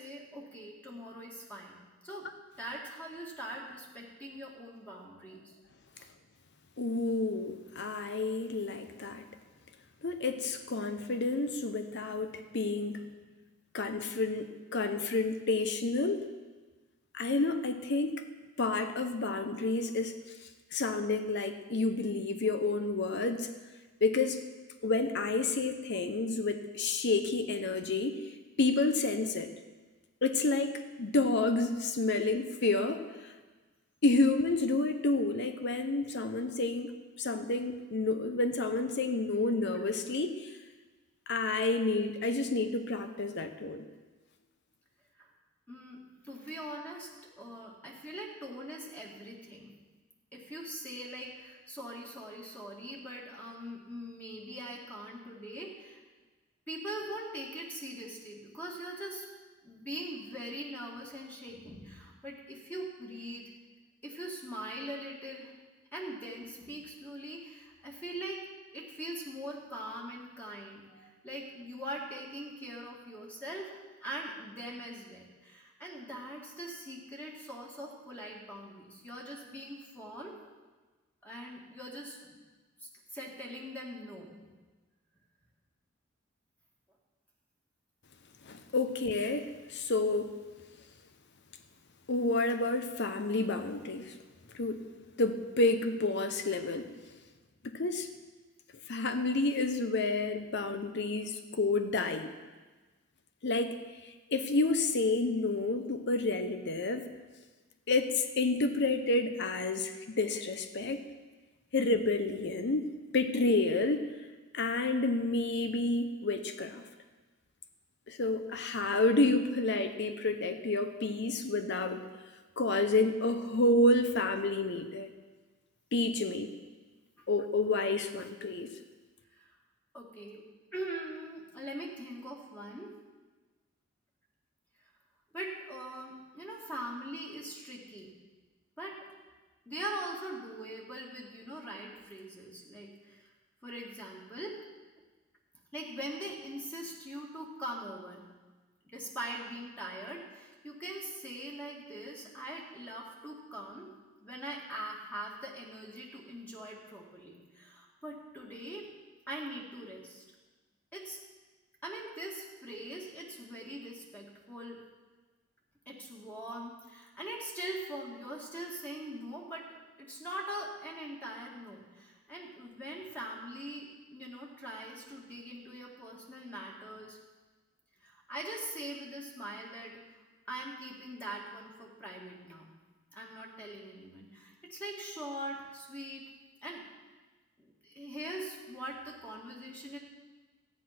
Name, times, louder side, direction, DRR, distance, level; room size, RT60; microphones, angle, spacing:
voice 1, 0.0-1.8 2.0-2.3 2.6-5.6 6.0-6.1 39.7-39.8 45.2-45.3 45.7-47.1 47.4-49.7 50.3-56.0 56.7-59.3 59.6-63.5 64.0-65.5 65.9-68.5 68.7-80.4 81.2-82.4 82.8-84.5 127.2-127.3 129.3-129.5 129.9-130.4 130.7-133.0 135.3-138.1 138.8-139.0 139.7-143.3 143.6-144.6 145.7-148.2 148.8-153.9 154.2-158.9 159.3-160.2 160.9-161.2 161.8-164.8 165.9-177.2 178.0-180.0 180.5-182.7 183.1-186.2 186.6-186.9 187.6-190.0, right 1 dB, 10° left, -2 dB, 2.0 m, -42 dB
voice 2, 6.8-9.2 10.0-13.0 13.7-16.2 17.1-18.2 18.6-20.1 20.7-23.5 24.0-24.4 24.8-28.2 28.6-29.5 30.2-30.7 31.0-33.0 34.0-36.9 37.2-40.5 41.3-43.8 88.5-90.3 92.1-94.1 94.6-94.8 95.2-96.9 97.6-98.1 98.9-102.3 103.4-103.8 104.3-107.1 107.9-111.0 111.7-112.9 113.1-114.1 114.5-116.8 118.1-122.0 122.6-125.1 125.9-126.5 127.3-128.7, left 2 dB, 60° left, 9 dB, 0.8 m, -30 dB
13.5 x 9.6 x 5.9 m, 1.3 s
head